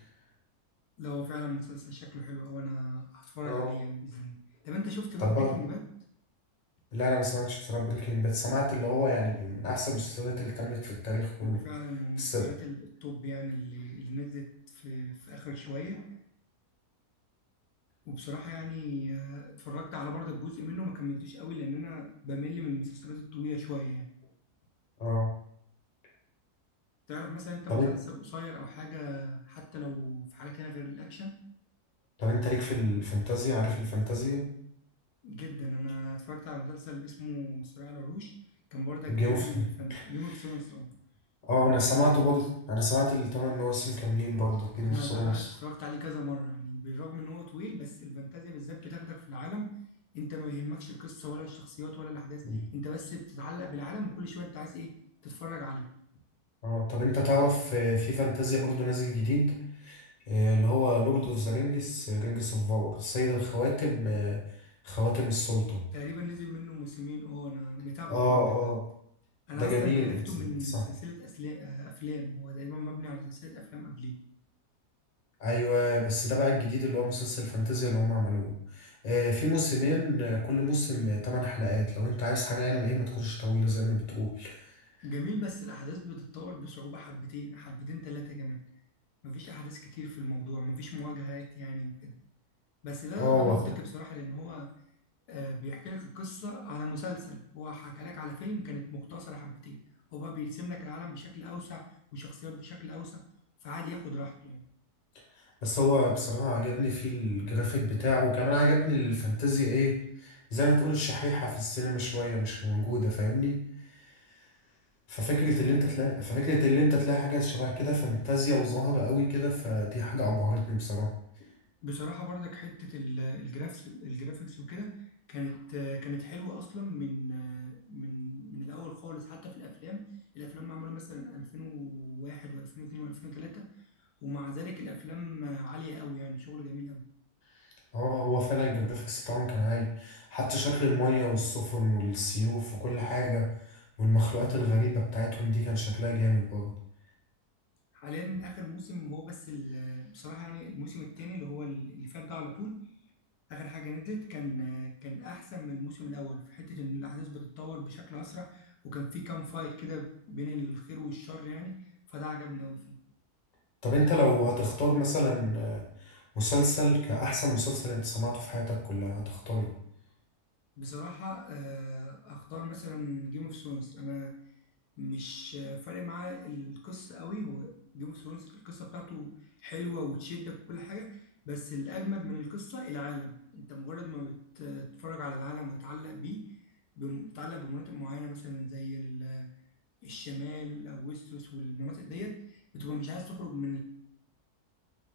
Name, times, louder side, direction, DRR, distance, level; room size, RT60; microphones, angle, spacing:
voice 1, 1.0-4.4 4.6-5.8 11.4-16.2 18.1-24.1 27.1-31.4 35.2-38.3 38.7-40.9 41.5-42.2 44.8-49.7 50.1-54.9 55.2-55.9 65.9-68.7 69.5-74.2 85.0-88.6 89.2-92.1 92.8-94.7 95.3-99.8 100.1-103.2 103.6-104.6 115.3-115.5 121.4-121.5 121.8-130.1 130.3-133.7 134.2-137.0 147.9-152.8 153.5-163.0 170.8-174.3 175.0-179.3 179.6-186.4 187.0-189.5 190.0-193.8, left 1 dB, 80° left, 2 dB, 1.1 m, -38 dB
voice 2, 5.2-5.5 6.9-11.6 12.2-12.5 25.0-25.3 27.7-27.9 32.2-34.5 39.1-39.6 39.9-40.0 41.4-45.5 52.4-52.6 56.6-59.5 59.8-64.4 64.8-65.8 68.1-68.8 69.5-70.8 75.4-84.6 93.2-93.6 105.6-113.6 115.1-121.1 137.9-146.7 163.8-169.7, left 1 dB, 40° left, -1 dB, 0.8 m, -28 dB
3.2 x 2.4 x 3.1 m, 0.69 s
omnidirectional pair, 1.6 m